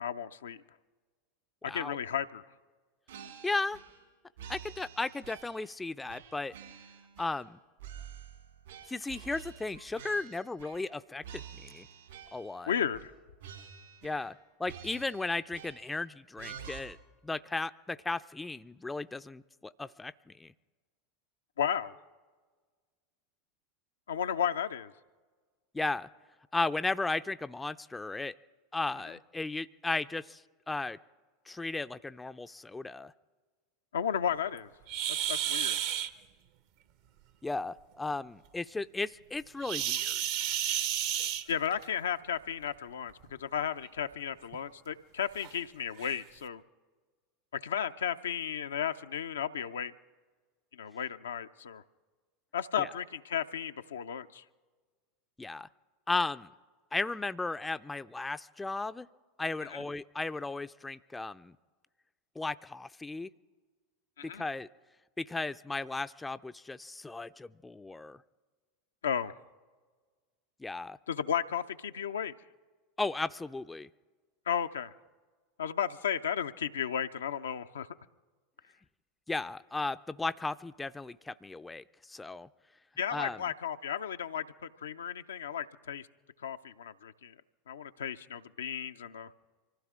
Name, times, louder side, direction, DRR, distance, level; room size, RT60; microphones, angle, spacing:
voice 1, 0.0-0.6 1.6-2.4 12.7-13.1 21.6-22.0 24.1-24.9 33.9-34.7 35.3-35.8 41.5-46.6 47.6-49.9 50.7-51.8 52.5-54.4 59.6-59.8 64.2-64.4 69.0-69.3 71.1-72.3 74.5-74.9 75.6-77.9 83.0-84.4 84.8-86.1 86.4-87.3 87.7-89.3, left 8 dB, 80° left, 8 dB, 0.5 m, -34 dB
voice 2, 1.6-2.0 3.4-3.8 4.5-6.5 7.2-7.6 8.9-11.9 12.3-12.7 14.0-17.0 17.2-20.5 25.7-26.1 26.5-28.3 28.7-30.4 30.7-31.0 31.5-33.1 37.4-40.2 52.8-52.9 55.4-55.7 56.1-56.5 56.9-59.1 59.4-61.5 62.4-63.3 64.2-64.7 65.2-68.2 70.6-71.0 73.0-73.9 79.3-82.5 83.1-83.4, left 3 dB, 10° left, 13 dB, 0.4 m, -35 dB
sound 1, 3.1-4.1 4.4-5.7 6.1-7.5 7.8-11.0 11.2-12.6 12.9-13.1 13.4-14.4 14.6-16.0 16.4-16.8, right 8 dB, 75° right, 4.2 m, -49 dB
sound 2, 34.9-36.1 39.6-41.9 43.1-43.3 43.8-43.9 44.5-44.6 45.4-45.5 46.0-46.2, right 10 dB, 60° right, 0.9 m, -32 dB
25.0 x 15.5 x 3.7 m, 1.4 s
hypercardioid pair, 85°, 0 cm